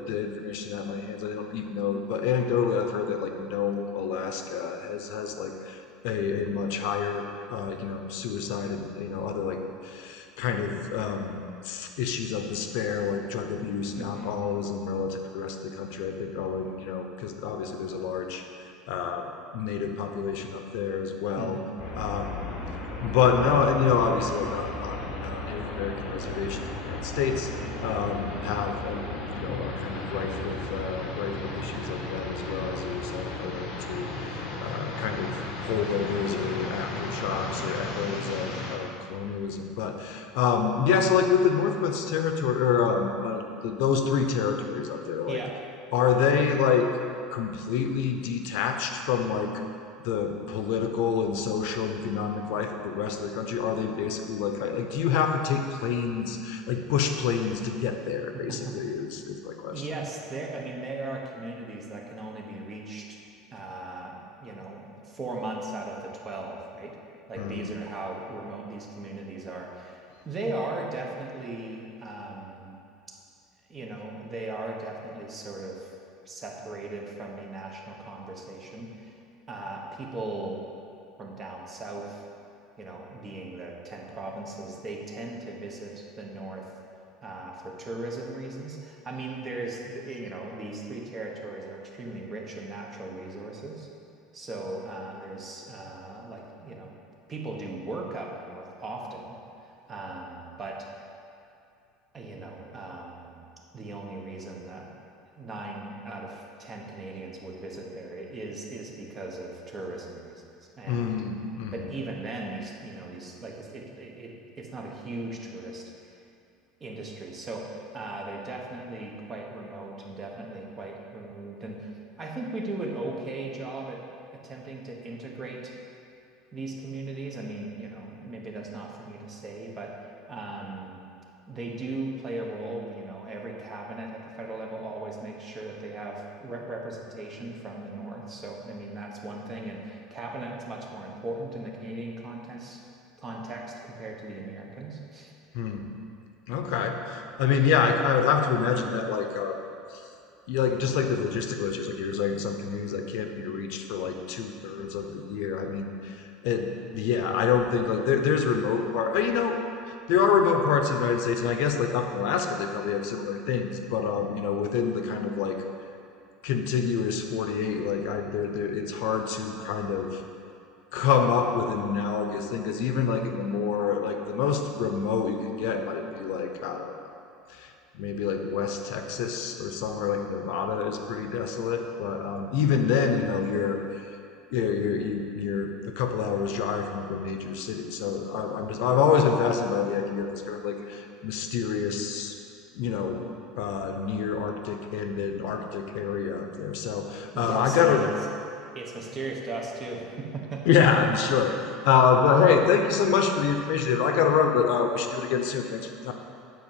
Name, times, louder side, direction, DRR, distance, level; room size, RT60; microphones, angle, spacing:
voice 1, 0.1-7.2 7.5-18.4 18.9-19.3 19.5-21.6 22.0-22.4 23.0-27.5 27.8-45.4 45.9-46.9 47.3-49.5 50.0-59.8 67.4-67.7 110.9-111.9 145.5-145.9 146.5-149.6 149.9-150.0 150.5-159.6 160.1-165.6 166.4-170.2 170.9-176.9 177.5-183.8 184.5-192.3 192.7-193.2 193.6-198.0 200.7-201.5 201.8-206.1, left 7 dB, 75° left, 6 dB, 0.7 m, -27 dB
voice 2, 14.0-14.3 21.4-21.7 45.3-45.5 58.5-58.6 59.7-63.2 63.5-64.2 64.4-66.9 67.3-72.8 73.7-75.9 76.2-79.2 79.5-80.6 81.2-82.2 82.8-86.7 87.2-93.9 94.3-97.0 97.3-99.4 99.9-100.9 102.1-103.4 103.7-104.9 105.4-110.5 110.8-111.2 111.6-114.3 114.6-115.9 116.8-121.9 122.2-124.0 124.3-125.7 126.5-129.9 130.3-131.0 131.5-142.8 143.2-145.3 147.6-147.7 197.3-198.1 198.7-200.6, right 2 dB, 20° right, -1 dB, 1.2 m, -38 dB
sound 1, 21.8-38.8, left 2 dB, 50° left, 1.5 m, -35 dB
9.4 x 4.4 x 7.3 m, 2.6 s
cardioid pair, 160°, 0 cm